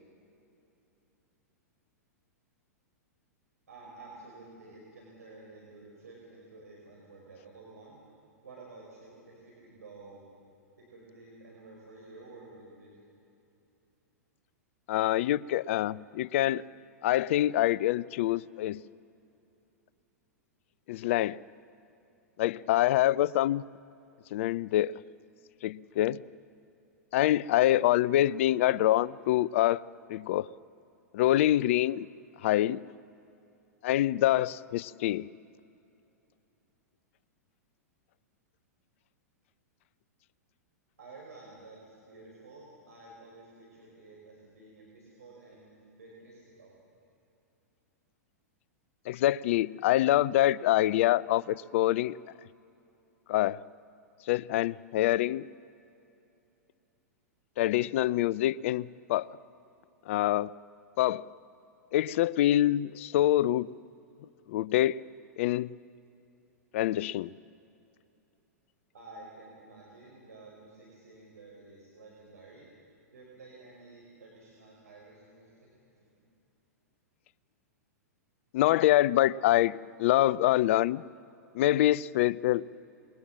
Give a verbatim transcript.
Uh, absolutely. It can turn into a trip into a unforgettable one. What about you? If you could go, you could live anywhere for a year, where would it be? Uh, you can, uh, you can. I think ideal choose is Island. Like I have uh, some Island there, strict there, and I always being a drawn to a reco- rolling green hill and the history. Ireland, that's beautiful. I always pictured it as being a peaceful and bit mystical. Exactly. I love that idea of exploring uh, stress and hearing traditional music in pub. Uh, pub. It's a feel so root, rooted in transition. I can imagine the music scene there is legendary. Do you play any traditional Irish music? Not yet, but I love a learn. Maybe spiritual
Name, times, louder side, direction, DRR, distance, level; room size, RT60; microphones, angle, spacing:
voice 1, 3.7-8.0 8.4-10.3 10.8-13.0 41.0-46.8 68.9-72.7 73.1-76.2, right 3 dB, 70° right, -3 dB, 5.1 m, -51 dB
voice 2, 14.9-16.6 17.0-18.8 20.9-21.4 22.4-23.6 24.3-24.9 25.6-26.2 27.1-29.8 30.1-30.5 31.1-32.1 32.4-32.9 33.8-35.3 49.1-52.2 53.3-53.6 54.3-55.4 57.6-59.3 60.1-60.5 61.0-61.2 61.9-63.7 64.5-65.0 65.4-65.7 66.7-67.3 78.5-81.0 81.5-82.7, left 14 dB, 50° left, 21 dB, 0.5 m, -25 dB
26.5 x 21.5 x 7.5 m, 2.8 s
figure-of-eight pair, 100°, 9 cm